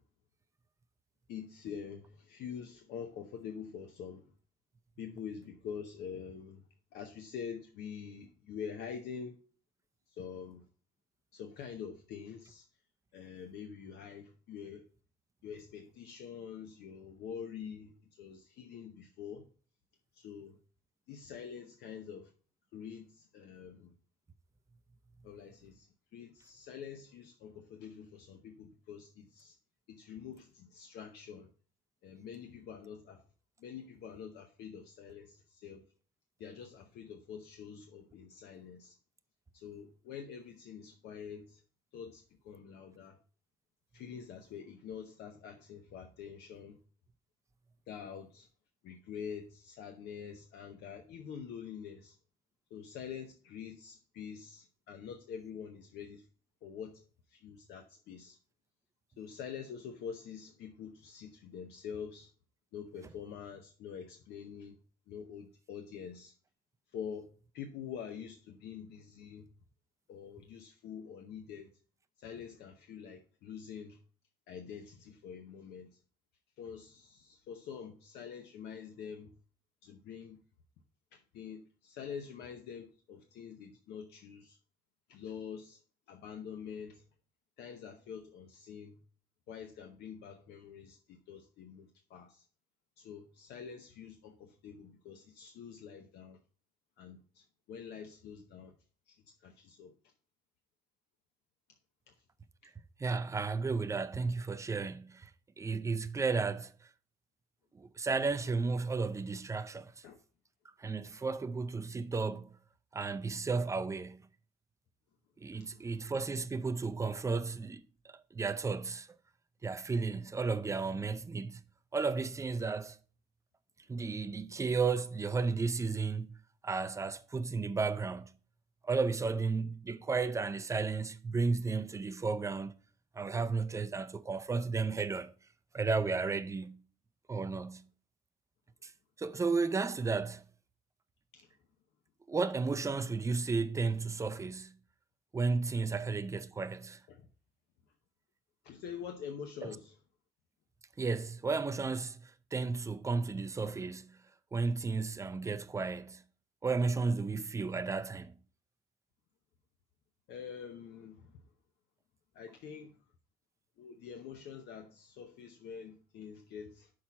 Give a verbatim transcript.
it um, feels uncomfortable for some people is because um, as we said, we you were hiding some some kind of things. Uh, maybe you hide your your expectations, your worry. It was hidden before. So this silence kinds of creates um, how will I say it? Creates silence feels uncomfortable for some people because it's it removes the distraction. And many people are not af- many people are not afraid of silence itself. They are just afraid of what shows up in silence. So when everything is quiet, thoughts become louder, feelings that were ignored start asking for attention, doubt, regret, sadness, anger, even loneliness. So silence creates space and not everyone is ready for what fills that space. So silence also forces people to sit with themselves, no performance, no explaining, no aud- audience. For people who are used to being busy or useful or needed, silence can feel like losing identity for a moment. For s- for some, silence reminds them to bring the silence reminds them of things they did not choose, loss, abandonment, times that felt unseen. Quiet can bring back memories they thought they moved past. So silence feels uncomfortable because it slows life down, and when life slows down, truth catches up. Yeah, I agree with that. Thank you for sharing. It, it's clear that silence removes all of the distractions and it forces people to sit up and be self aware. It, it forces people to confront the- their thoughts, their feelings, all of their unmet needs, all of these things that the the chaos, the holiday season has has put in the background. All of a sudden, the quiet and the silence brings them to the foreground, and we have no choice than to confront them head on, whether we are ready or not. So, so with regards to that, what emotions would you say tend to surface when things actually get quiet? You say what emotions? Yes, what emotions tend to come to the surface when things um, get quiet? What emotions do we feel at that time? Um, I think the emotions that surface when things get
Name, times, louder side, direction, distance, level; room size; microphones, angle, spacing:
voice 1, 1.3-4.3 5.0-6.6 6.9-9.4 10.1-10.6 11.3-12.7 13.1-14.8 15.4-19.4 20.1-20.6 21.1-22.3 22.7-23.9 25.2-29.6 29.9-31.5 32.0-33.2 33.6-35.8 36.4-39.0 39.5-41.6 41.9-43.2 43.9-46.8 47.9-48.5 48.8-52.2 52.7-56.3 56.6-58.4 59.2-62.3 62.7-64.8 65.1-66.3 66.9-67.3 67.5-69.5 70.1-71.7 72.2-74.0 74.5-76.0 76.6-79.3 79.8-80.4 81.1-84.6 85.1-85.8 86.1-87.0 87.6-89.0 89.5-92.4 93.0-96.4 97.0-98.7 99.1-99.9 102.1-102.2 110.0-110.2 115.5-116.0 141.3-141.5 147.1-147.3 148.6-150.0 160.3-161.4 162.3-163.0 163.8-166.9, left 7 dB, 75° left, 0.8 m, -46 dB
voice 2, 103.0-105.3 105.6-106.7 107.7-109.9 110.8-112.5 112.9-114.2 115.4-117.8 118.3-119.1 119.6-121.6 121.9-123.0 123.9-126.3 126.6-128.3 128.8-132.7 133.1-135.3 135.7-136.8 137.3-137.8 138.8-138.9 139.2-140.4 142.3-144.7 145.3-147.0 149.6-149.7 151.0-154.2 154.5-156.2 156.6-158.3, right 4 dB, 15° right, 0.5 m, -33 dB
6.3 x 4.2 x 6.0 m
cardioid pair, 110°, 17 cm